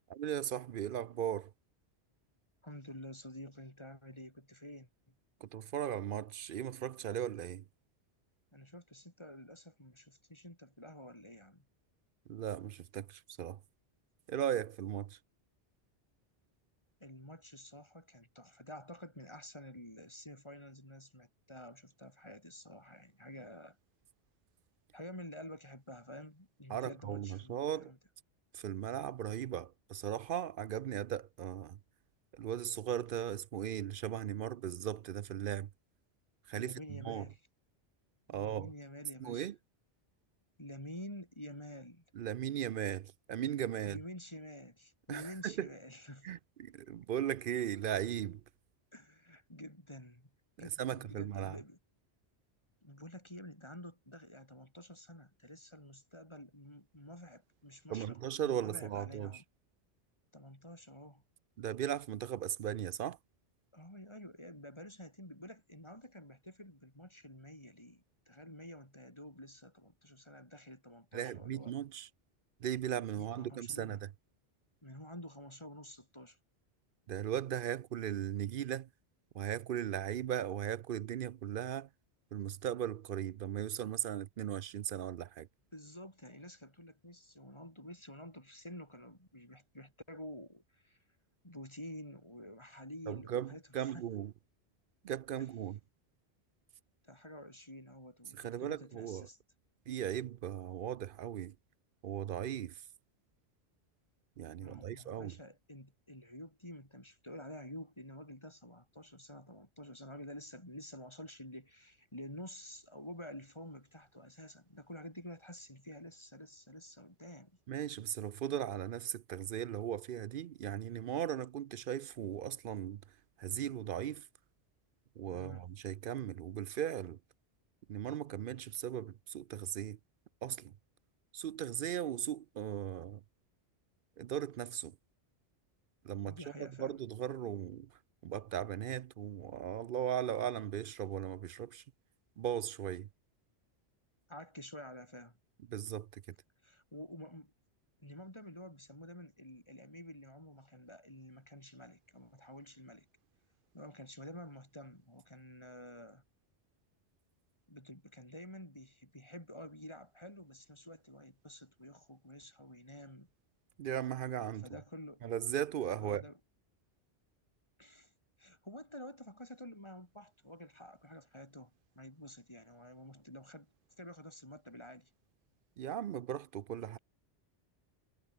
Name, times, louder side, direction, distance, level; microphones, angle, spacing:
voice 1, 0.1-1.5 5.4-7.6 12.3-13.6 14.3-15.2 26.7-27.9 28.5-31.8 32.3-35.7 36.5-37.3 38.3-38.7 39.2-39.6 42.1-44.0 45.1-45.7 46.2-48.4 50.8-51.6 57.9-59.4 61.6-63.2 71.1-72.1 72.6-74.1 77.1-78.9 79.3-81.9 82.3-85.5 93.1-94.3 95.0-95.8 98.3-99.3 99.9-101.6 102.0-102.8 104.4-105.4 117.7-123.0 123.4-124.3 125.2-127.2 127.9-130.0 130.4-130.7 131.3-133.2 134.2-135.0 136.0-137.9 138.2-141.8 142.4-143.1 145.7-146.2 163.8-164.7 165.2-166.2 175.8-177.0, right 10 dB, 60° right, 0.6 m, -37 dB
voice 2, 2.6-4.9 8.5-11.6 17.0-23.8 24.9-28.0 36.5-37.4 38.3-39.5 40.6-42.0 43.8-46.3 46.8-46.9 48.9-50.3 50.6-51.8 52.8-59.4 60.3-61.2 63.7-71.7 73.2-74.0 74.8-76.4 85.7-91.0 91.4-94.0 95.4-95.5 97.0-99.4 104.6-117.5 125.3-125.6 136.3-137.0 144.3-145.3 146.6-147.5 148.0-153.1 153.7-156.2 157.7-163.3 164.6-165.2 166.0-166.4 167.8-168.1 168.4-173.7 174.0-175.1, left 1 dB, 25° left, 6.4 m, -50 dB
omnidirectional pair, 1.1 m